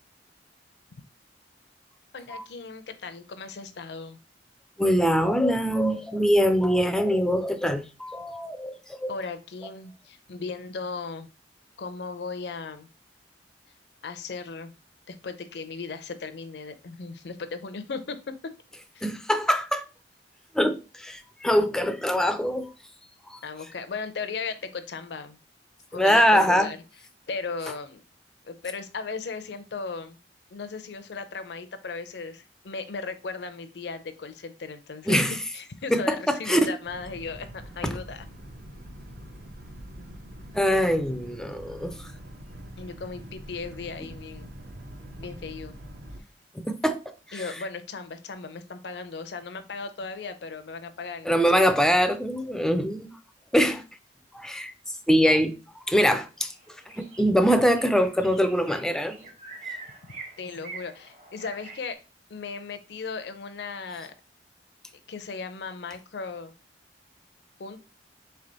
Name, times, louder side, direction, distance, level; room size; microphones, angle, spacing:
voice 1, 2.1-4.2 9.1-11.3 11.8-12.9 14.0-14.7 15.1-18.3 18.9-19.1 23.4-25.4 25.9-26.8 27.3-28.0 28.4-30.2 30.5-35.2 35.5-38.2 42.8-44.5 45.2-45.8 47.3-51.6 60.4-62.0 62.3-64.1 65.1-66.5 67.6-67.8, left 4 dB, 65° left, 0.5 m, -36 dB
voice 2, 4.8-9.1 19.0-19.8 20.5-22.7 23.3-23.4 25.9-26.7 35.1-35.4 35.9-36.8 37.8-37.9 40.5-42.1 46.5-47.0 47.3-47.4 51.3-53.1 53.5-53.8 54.3-54.7 55.1-55.5 55.9-56.5 57.0-59.2, equal, 5° left, 0.4 m, -23 dB
Boat Water vehicle, 36.8-46.2, equal, 60° right, 0.6 m, -44 dB
sound 1, 56.5-61.9, right 3 dB, 45° right, 1.0 m, -45 dB
3.4 x 3.2 x 3.9 m
head